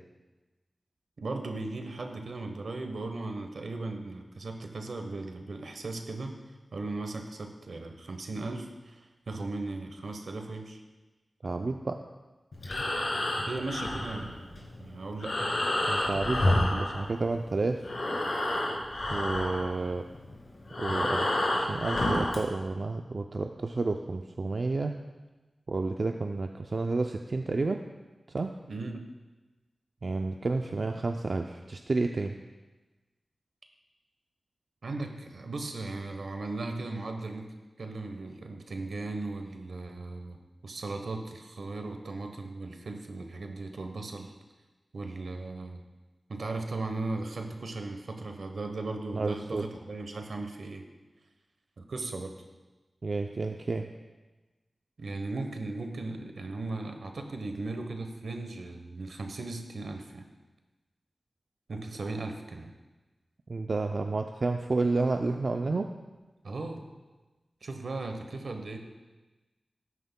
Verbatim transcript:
برضه بيجي لي حد كده من الضرايب، بقول له انا تقريبا كسبت كذا بال- بالاحساس كده. اقول له انا مثلا كسبت آه، خمسين الف، ياخد مني خمس تلاف ويمشي. تعبيط بقى. هي ماشيه كده، هقول لا. انت عبيط بقى، بس انا كده تمن تلاف و و عشرين ألف وتلاتاشر وخمسمية، وقبل كده كنا كسبنا تلاتة وستين تقريبا، صح؟ مم. يعني بنتكلم في مية وخمسة ألف. تشتري ايه تاني؟ عندك بص، يعني لو عملناها كده معدل، ممكن تتكلم البتنجان وال والسلطات، الخيار والطماطم والفلفل والحاجات دي والبصل وال وانت عارف طبعا ان انا دخلت كشري من فترة، فده ده برضو نهار ده اسود. ضاغط عليا، مش عارف اعمل فيه ايه. قصة برضو. يعني يعني كام؟ يعني ممكن ممكن يعني هما اعتقد يجملوا كده في رينج من خمسين لستين الف يعني، ممكن سبعين الف كمان. ده معتقد فوق اللي, أنا اللي احنا قلناه. اه، شوف بقى تكلفة قد ايه.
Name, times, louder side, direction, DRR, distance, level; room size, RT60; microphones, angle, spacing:
voice 1, 1.2-6.4 6.7-10.8 13.4-14.4 14.8-15.5 28.7-29.1 34.8-40.4 40.6-44.3 44.9-45.8 46.3-50.8 51.8-52.3 55.0-60.3 61.7-62.7 66.4-66.9 67.6-68.8, right 3 dB, 80° right, 5 dB, 0.9 m, -37 dB
voice 2, 11.4-12.0 15.9-17.8 19.1-20.1 20.8-21.3 21.5-24.9 25.7-27.8 28.3-28.5 30.0-32.4 49.1-49.7 53.0-53.9 63.5-65.9, right 3 dB, 60° right, 4 dB, 0.4 m, -30 dB
Breathing, 12.5-17.5 17.8-22.5, left 1 dB, 70° left, 2.1 m, -30 dB
12.5 x 9.3 x 2.2 m, 1.2 s
wide cardioid pair, 60°, 0 cm